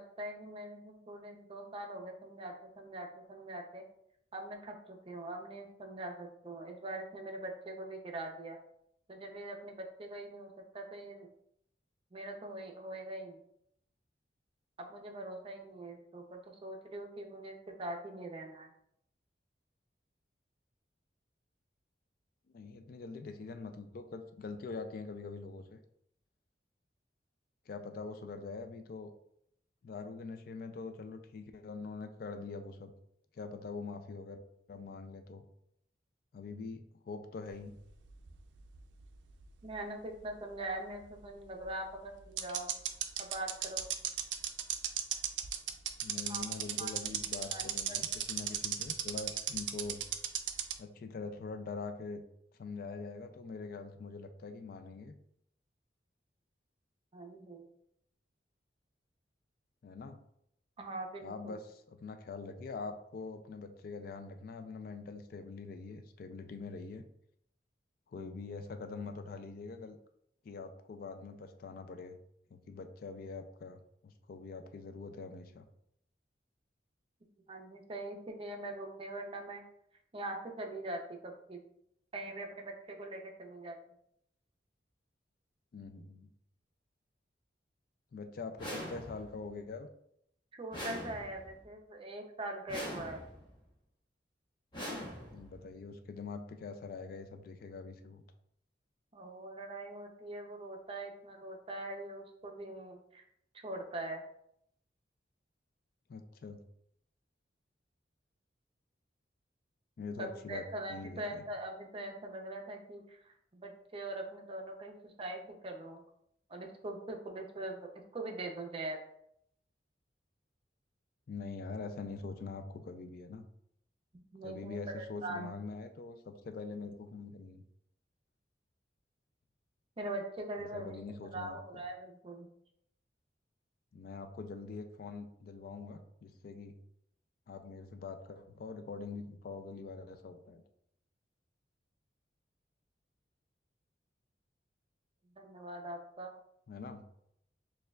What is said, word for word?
लगता है कि मेरे से स्टूडेंट दो साल हो गए समझाते समझाते समझाते। अब मैं थक चुकी हूँ, अब नहीं समझा सकती हूँ। इस बार इसने मेरे बच्चे को भी गिरा दिया, तो जब ये अपने बच्चे का ही नहीं हो सकता तो ये मेरा तो होए- होएगा ही नहीं। अब मुझे भरोसा ही नहीं है इसके ऊपर, तो सोच रही हूँ कि मुझे इसके साथ ही नहीं रहना है। नहीं, इतनी जल्दी डिसीजन मत लो, कब गलती हो जाती है कभी कभी लोगों से। क्या पता वो सुधर जाए। अभी तो दारू के नशे में तो चलो ठीक है, उन्होंने कर दिया वो सब। क्या पता वो माफी वगैरह मांग ले तो। अभी भी होप तो है ही। मैंने तो इतना समझाया, मेरे से तो नहीं लग रहा। आप अगर समझाओ और बात करो। नहीं नहीं, हाँ, मैं बिल्कुल मान अभी बात मान करूंगा कर किसी ना किसी से, थोड़ा इनको अच्छी तरह थोड़ा डरा के समझाया जाएगा तो मेरे ख्याल से मुझे लगता है कि मानेंगे। हाँ जी। है ना। हाँ आप बिल्कुल। बस अपना ख्याल रखिए, आपको अपने बच्चे का ध्यान रखना है, अपना मेंटल स्टेबली रहिए, स्टेबिलिटी में रहिए। कोई भी ऐसा कदम मत उठा लीजिएगा कल कि आपको बाद में पछताना पड़े, क्योंकि बच्चा भी है आपका, उसको भी आपकी ज़रूरत है हमेशा। हाँ जी सही, इसीलिए मैं रुक गई, वरना मैं यहाँ से चली जाती कब की, कहीं भी अपने बच्चे को लेके चली जाती। हम्म हम्म। बच्चा आपका कितने साल का हो गया अब? छोटा सा है अभी, सिर्फ एक साल का ही हुआ है। बताइए, उसके दिमाग पे क्या असर आएगा ये सब देखेगा अभी से वो तो। और वो लड़ाई होती है, वो रोता है, इतना रोता है, ये उसको भी नहीं छोड़ता है। अच्छा, ये तो अभी अच्छी तो बात ऐसा नहीं है अभी तो वैसे। ऐसा अभी तो ऐसा लग रहा था कि बच्चे और अपने दोनों का ही सुसाइड ही कर लूं, और इसको फिर पुलिस में इसको भी दे दूं जहर। नहीं यार, ऐसा नहीं सोचना आपको कभी भी, है ना। मैं कभी भी इतनी ऐसी सोच परेशान दिमाग हूँ। में आए तो सबसे पहले मेरे को फोन करिए। मेरे बच्चे का भी ऐसा कभी भविष्य नहीं सोचना खराब हो आपको। रहा है बिल्कुल। मैं आपको जल्दी एक फ़ोन दिलवाऊंगा जिससे कि आप मेरे से बात कर पाओ, रिकॉर्डिंग भी कर पाओ, अगली बार ऐसा होता है तो। धन्यवाद आपका। है ना।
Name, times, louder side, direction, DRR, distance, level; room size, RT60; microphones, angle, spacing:
voice 1, 0.0-3.8 4.3-8.6 9.1-11.3 12.1-13.4 14.8-18.7 39.6-42.7 43.2-43.9 46.3-46.4 46.8-46.9 47.5-48.1 57.1-57.7 60.8-61.5 68.2-68.3 77.4-79.6 80.1-81.6 82.1-83.8 90.5-93.2 99.1-103.2 103.6-104.2 110.2-116.0 116.5-117.8 118.1-119.0 124.3-125.5 130.0-131.0 131.3-132.5 145.4-146.3, right 1 dB, 30° right, 2 dB, 0.5 m, -42 dB
voice 2, 22.5-25.8 27.7-29.1 29.8-32.9 33.3-34.4 34.7-35.4 36.3-37.8 46.0-50.0 50.8-52.2 52.6-55.1 59.8-60.2 61.2-67.0 68.1-70.0 70.4-72.2 72.5-75.6 85.7-86.3 88.1-89.9 95.3-98.2 106.1-106.6 110.0-110.6 110.9-111.4 121.3-123.5 124.4-127.6 130.6-131.6 133.9-136.8 137.5-140.6 146.7-147.0, left 4 dB, 55° left, 7 dB, 0.3 m, -44 dB
sound 1, 37.9-39.4 39.7-39.8 41.6-41.7 42.4-50.7, right 10 dB, 85° right, 0.4 m, -35 dB
sound 2, 88.6-89.4 90.7-91.6 92.7-93.5 94.7-95.6, equal, 25° left, 0.8 m, -42 dB
6.4 x 2.3 x 2.3 m, 0.74 s
head